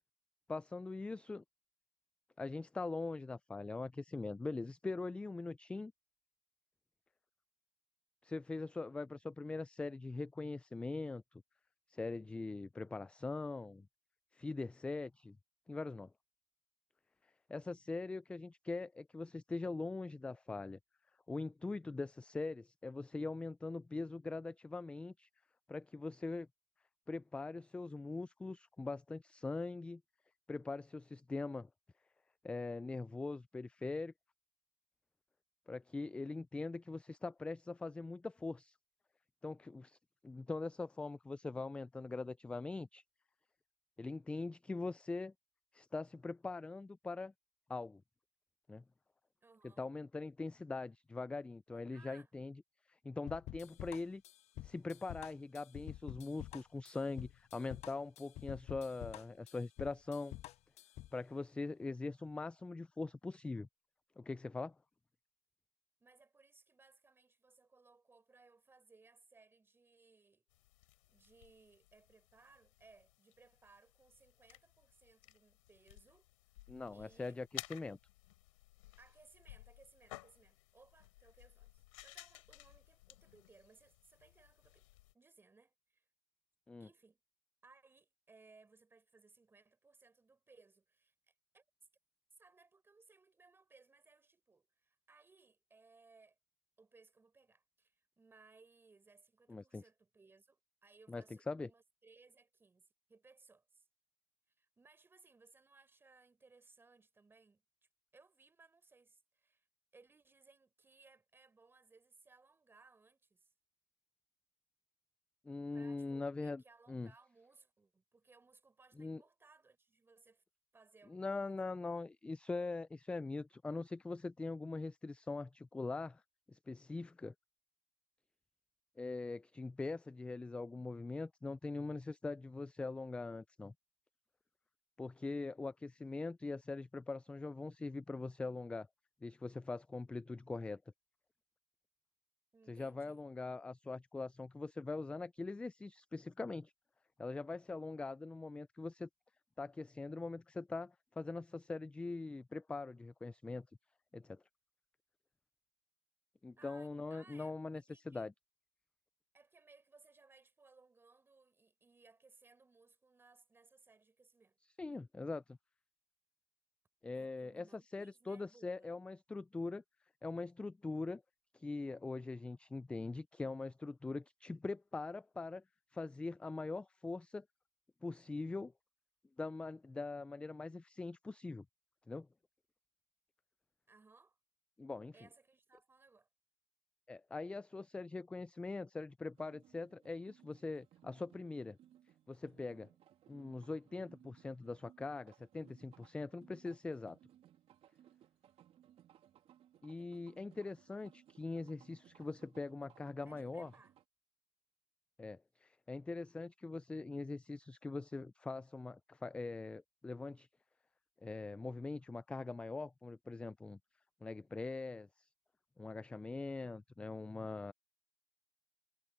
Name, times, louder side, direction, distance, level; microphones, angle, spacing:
voice 1, 0.5-1.4 2.4-5.9 8.2-11.4 11.9-13.9 14.3-15.4 15.7-16.1 17.5-20.8 21.3-25.3 25.7-26.5 27.1-30.0 30.5-31.7 32.4-34.1 35.7-38.7 39.4-40.0 40.2-43.0 44.0-45.3 45.7-47.3 47.7-48.0 48.7-48.8 49.8-52.6 52.9-54.2 54.6-60.4 61.1-63.7 64.2-64.7 76.7-78.0 86.7-86.9 99.5-99.8 101.1-101.7 115.4-116.6 116.9-117.1 119.0-119.2 121.1-126.2 126.5-127.3 129.0-133.7 135.0-138.9 139.2-140.8 142.7-146.7 147.2-149.1 149.6-153.7 154.1-154.4 156.4-158.3 164.8-165.6 167.0-167.7 167.9-169.8 170.2-171.2 171.5-175.6 175.9-177.4 178.0-178.7 179.4-181.7 182.1-182.3 184.8-185.1 187.1-191.8 192.3-192.9 193.3-197.2 199.8-203.7 205.2-210.5 211.2-213.8 214.2-215.3 215.8-217.7, left 3 dB, 5° left, 0.4 m, -42 dB
voice 2, 49.4-49.9 51.7-52.3 66.0-70.4 71.1-76.3 76.9-77.4 79.0-84.9 85.1-86.1 86.8-87.2 87.6-91.6 92.4-96.4 96.8-103.8 104.6-107.6 108.1-109.7 109.9-113.5 115.7-120.4 120.7-121.6 142.5-143.2 156.6-158.3 159.3-164.6 167.1-169.0 183.9-184.4 185.1-186.3 203.2-203.9, right 4 dB, 15° right, 5.1 m, -65 dB
sound 1, 53.3-61.2, left 15 dB, 40° left, 1.3 m, -49 dB
sound 2, 70.5-85.1, left 18 dB, 70° left, 3.7 m, -56 dB
sound 3, 189.3-204.0, right 11 dB, 35° right, 3.1 m, -65 dB
hypercardioid pair, 115°, 17 cm